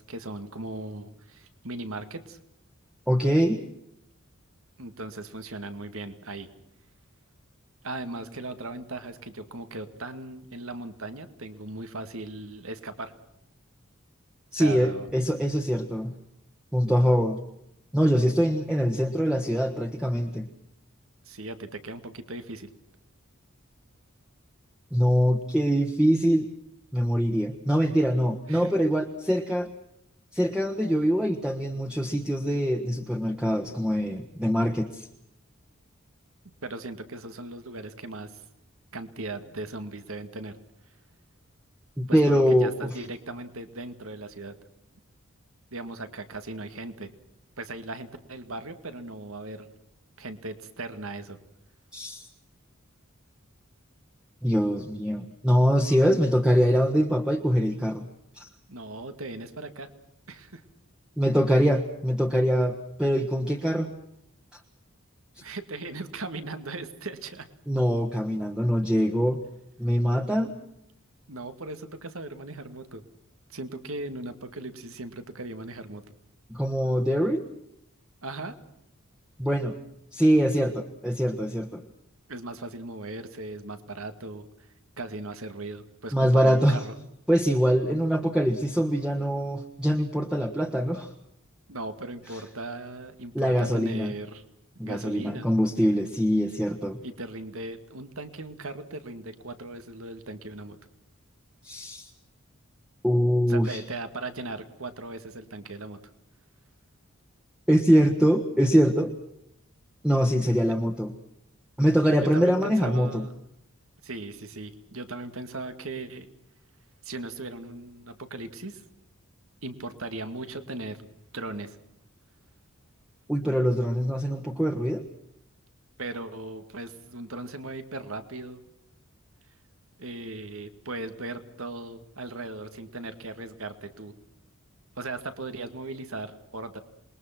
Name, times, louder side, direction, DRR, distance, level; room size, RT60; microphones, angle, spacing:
voice 1, 0.0-2.4 4.8-6.5 7.8-13.1 14.5-15.1 21.3-22.7 28.5-28.7 36.6-38.4 38.9-40.6 42.1-44.5 45.7-47.1 47.6-49.7 50.2-51.4 58.7-59.9 60.3-60.6 65.4-67.5 71.3-73.0 73.5-76.0 78.2-78.6 82.3-84.5 85.0-86.9 91.7-94.4 94.8-95.5 97.0-100.8 103.5-106.0 112.2-113.3 114.0-116.3 117.0-118.8 119.6-121.0 121.3-121.8 126.0-128.6 130.0-134.1 135.0-136.8, right 2 dB, 80° right, 10 dB, 2.2 m, -38 dB
voice 2, 3.1-3.6 14.5-16.1 16.7-17.4 17.9-20.5 24.9-26.5 26.9-29.7 30.3-35.1 42.0-42.9 51.9-52.2 54.4-58.1 58.3-58.5 61.2-63.9 64.5-64.6 67.7-69.4 69.8-70.6 76.5-77.4 79.4-79.8 80.1-81.8 86.1-86.8 87.3-91.1 93.3-94.1 94.8-97.0 101.6-102.1 103.0-103.8 107.7-109.1 110.0-111.1 111.8-113.3 123.3-125.0, equal, 5° right, 1 dB, 1.3 m, -23 dB
27.5 x 21.5 x 6.0 m, 0.77 s
head